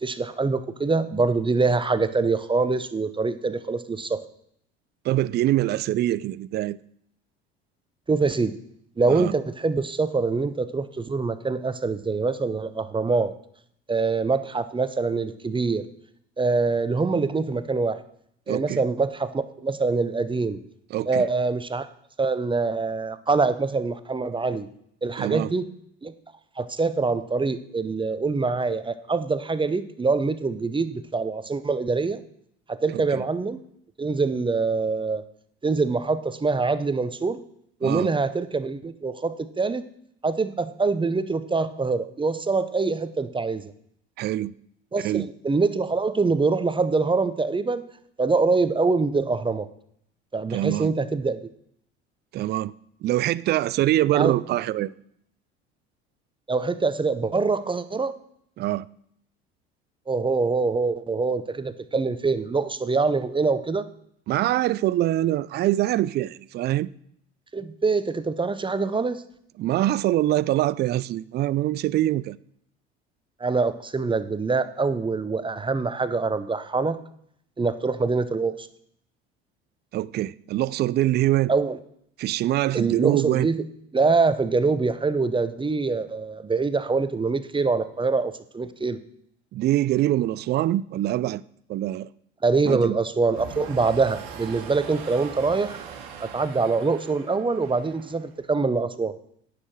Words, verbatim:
تشرح قلبك وكده، برضو دي لها حاجة تانية خالص وطريق تاني خالص للسفر. طب اديني من الأثرية كده بداية. شوف يا سيدي، لو آه. انت بتحب السفر ان انت تروح تزور مكان اثري زي مثلا الاهرامات، آه متحف مثلا الكبير، آه اللي هم الاثنين في مكان واحد، آه مثلا متحف مصر مثلا القديم، آه مش عارف مثلا آه قلعه مثلا محمد علي، الحاجات آه. دي يبقى هتسافر عن طريق قول معايا افضل حاجه ليك اللي هو المترو الجديد بتاع العاصمه الاداريه. هتركب يا معلم تنزل آه تنزل محطه اسمها عدلي منصور، ومنها هتركب المترو الخط الثالث، هتبقى في قلب المترو بتاع القاهره، يوصلك اي حته انت عايزها. حلو. بس حلو. المترو حلاوته انه بيروح لحد الهرم تقريبا، فده قريب قوي من الاهرامات، فبحيث ان انت هتبدا بيه. تمام. لو حته اثريه بره أو... القاهره، لو حته اثريه بره القاهره اه هو هو هو هو انت كده بتتكلم فين؟ الاقصر يعني وهنا وكده؟ ما عارف والله، انا عايز اعرف يعني، فاهم؟ يخرب بيتك، انت ما بتعرفش حاجه خالص؟ ما حصل والله، طلعت يا اصلي ما ما مشيت اي مكان. انا اقسم لك بالله اول واهم حاجه ارجحها لك انك تروح مدينه الاقصر. اوكي. الاقصر دي اللي هي وين؟ أول في الشمال في الجنوب وين؟ في... لا في الجنوب يا حلو، ده دي بعيده حوالي ثمانمائة كيلو عن القاهره او ستمائة كيلو. دي قريبه من اسوان ولا ابعد ولا؟ قريبه عادي من اسوان. اسوان بعدها بالنسبه لك انت، لو انت رايح هتعدي على الاقصر الاول وبعدين تسافر تكمل لاسوان.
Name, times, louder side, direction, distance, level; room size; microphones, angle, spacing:
voice 1, 0.0-4.2 8.1-8.5 9.0-13.3 13.9-15.8 16.4-18.0 18.5-20.6 21.1-21.9 22.2-24.7 25.0-25.7 26.0-26.1 26.6-32.2 32.7-33.6 34.0-35.2 35.6-37.4 37.8-39.8 40.2-43.6 44.9-47.8 48.2-49.7 50.3-51.4 54.1-54.3 56.5-58.1 60.1-63.8 67.5-69.2 73.4-77.0 77.6-78.5 81.5-81.8 82.7-83.6 83.9-89.0 92.4-95.8 96.2-99.1, right 4 dB, 15° right, 0.8 m, -24 dB
voice 2, 5.0-6.8 9.1-9.3 18.5-18.8 20.9-21.3 25.2-25.5 32.9-33.2 37.8-38.1 44.2-44.5 45.0-45.3 50.5-50.9 52.3-52.7 53.0-54.9 58.6-58.9 64.3-66.9 69.6-72.4 79.9-81.5 82.2-83.5 89.5-91.4 91.7-92.1 92.6-93.0, right 14 dB, 35° right, 0.4 m, -24 dB
sound 1, 93.3-98.5, right 7 dB, 70° right, 1.5 m, -41 dB
9.7 x 6.7 x 6.0 m
hypercardioid pair, 65°, 31 cm